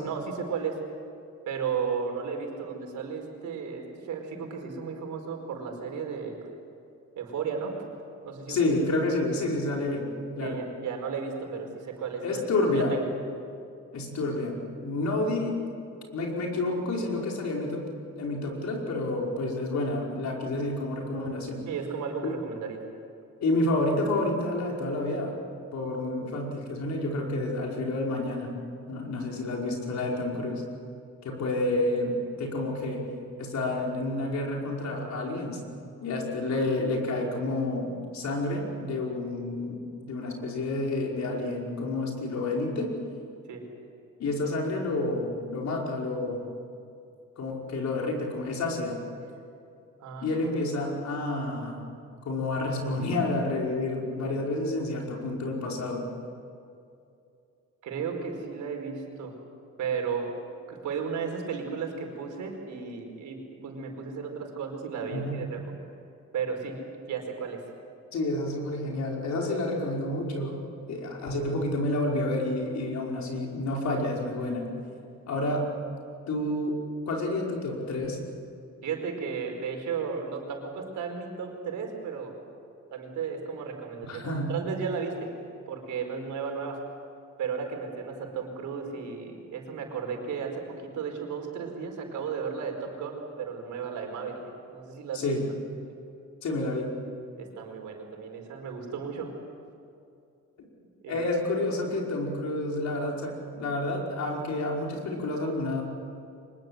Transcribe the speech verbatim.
No, sí sé cuál es, pero no la he visto. Donde sale este, este chico que se hizo muy famoso por la serie de Euphoria, ¿no? No sé si Sí, creo que sí, sí, sí, sale bien, ya, claro. ya, ya no la he visto, pero sí sé cuál es. Es Entonces sí la turbia, tengo. es turbia. No di, me, me equivoco diciendo que estaría en mi top, en mi top tres, pero pues es buena, la quise decir como recomendación. Sí, es como algo que recomendaría. Y mi favorita favorita, la de toda la vida, por muy infantil que suene, yo creo que es Al filo del mañana. No, no sé si la has visto, la de Tom Cruise, que puede, que como que están en una guerra contra aliens y a este le, le cae como sangre de un, de una especie de, de alien como estilo élite Sí. y esta sangre lo, lo mata, lo, como que lo derrite, como es ácida y él Ah, empieza a como a respawnear, a revivir varias veces en cierto punto del pasado. creo que sí la he visto, pero que fue una de esas películas que puse y, y pues me puse a hacer otras cosas y la vi así de reojo. Pero sí, ya sé cuál es. Sí, esa es súper genial. Esa sí la recomiendo mucho. Eh, hace poquito me la volví a ver y, y aún así no falla, es muy buena. Ahora, tú, ¿cuál sería tu top tres? Fíjate que de hecho no tampoco está en mi top tres, pero también te, es como recomendación. Tal vez ya la viste, porque no es nueva, nueva. Pero ahora que mencionas a Tom Cruise y eso me acordé que hace poquito, de hecho dos, tres días, acabo de ver la de Top Gun, pero la nueva, la de Maverick. No sé si la has Sí, visto. sí me la vi. Está muy buena también esa, me gustó mucho. Es Eh, curioso que Tom Cruise, la verdad, sac- la verdad, aunque a muchas películas alguna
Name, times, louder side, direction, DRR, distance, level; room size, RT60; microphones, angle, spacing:
voice 1, 0.0-0.8 1.5-6.5 7.2-7.8 8.2-8.6 10.4-12.4 12.7-13.0 21.7-22.8 43.5-43.6 50.0-50.3 57.8-59.4 59.8-60.3 60.7-65.6 66.3-66.8 67.1-67.6 78.8-82.3 82.9-85.3 85.7-86.8 87.4-94.4 94.7-95.2 97.4-99.3 101.0-101.2, right 6 dB, 75° right, 3 dB, 5.0 m, -34 dB
voice 2, 8.5-10.1 10.4-10.6 12.2-13.0 13.9-14.6 14.8-15.7 16.1-17.8 18.2-21.6 22.2-22.4 23.4-25.3 25.7-28.5 28.9-30.6 31.2-33.0 33.4-35.6 36.0-42.9 44.2-46.4 47.4-49.0 50.2-51.9 52.2-56.0 65.1-65.4 68.1-74.7 75.3-75.6 76.3-76.8 77.1-78.2 84.0-84.5 95.1-95.5 96.4-96.9 101.1-105.8, left 2 dB, 65° left, -1 dB, 5.4 m, -29 dB
24.0 x 21.0 x 8.1 m, 2.5 s
cardioid pair, 90°, 30 cm